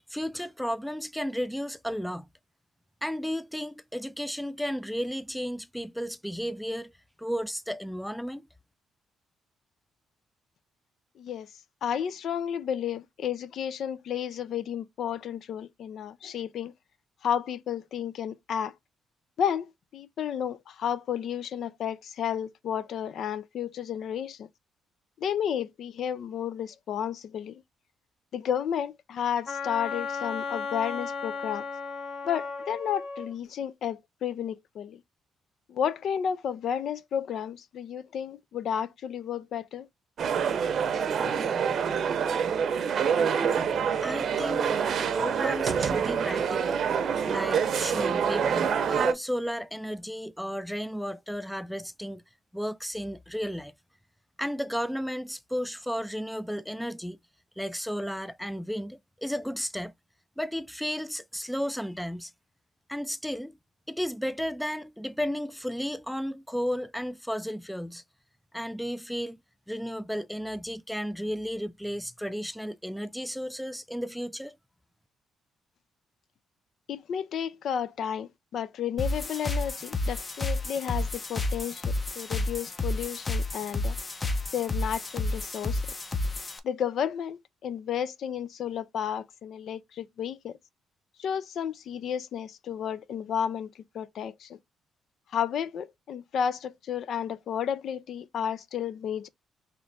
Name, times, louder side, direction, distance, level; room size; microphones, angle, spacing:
voice 1, 0.0-2.3 3.0-6.9 7.2-8.5 44.0-44.8 45.1-46.8 47.2-52.2 52.5-53.7 54.4-57.2 57.6-59.9 60.4-62.3 62.9-63.6 63.9-68.0 68.5-69.4 69.7-74.6, equal, ahead, 0.3 m, -33 dB
voice 2, 11.2-11.5 11.8-16.7 17.2-18.7 19.4-24.5 25.2-27.6 28.3-31.7 32.2-35.0 35.7-39.9 41.3-41.5 76.9-84.0 84.5-85.8 86.6-90.6 91.2-94.6 95.3-99.3, left 8 dB, 65° left, 0.5 m, -32 dB
Wind instrument woodwind instrument, 29.5-33.3, left 5 dB, 50° left, 2.1 m, -35 dB
sound 1, 40.2-49.1, right 7 dB, 60° right, 0.7 m, -26 dB
sound 2, 79.0-86.6, left 2 dB, 30° left, 0.7 m, -31 dB
3.6 x 3.1 x 3.3 m
cardioid pair, 90°, 0 cm